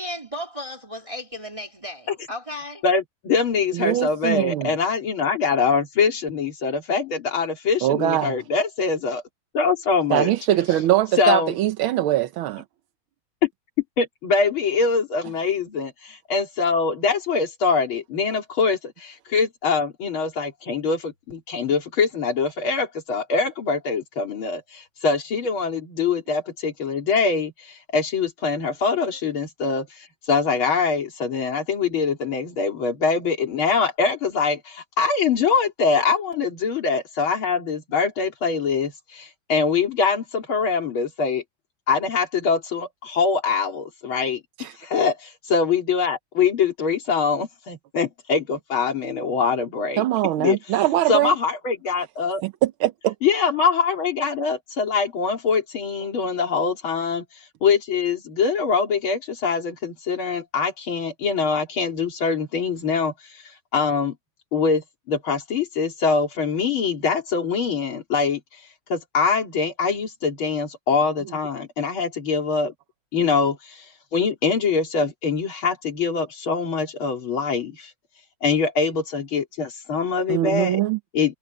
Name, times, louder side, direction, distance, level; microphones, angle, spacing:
voice 1, 0.0-2.8, left 1 dB, 15° right, 2.4 m, -35 dB
voice 2, 2.8-9.2 9.5-10.3 11.2-11.5 13.4-13.5 14.0-41.4 41.9-44.4 44.8-50.0 50.4-50.6 51.1-52.4 53.2-64.2 64.5-68.6 68.9-72.7 73.1-77.9 78.4-80.8 81.1-81.3, left 5 dB, 85° left, 3.8 m, -23 dB
voice 3, 3.7-4.7 7.8-8.4 10.1-12.6 44.6-44.8 50.0-51.3 52.4-53.1 80.3-81.0, right 14 dB, 85° right, 1.7 m, -22 dB
omnidirectional pair, 2.2 m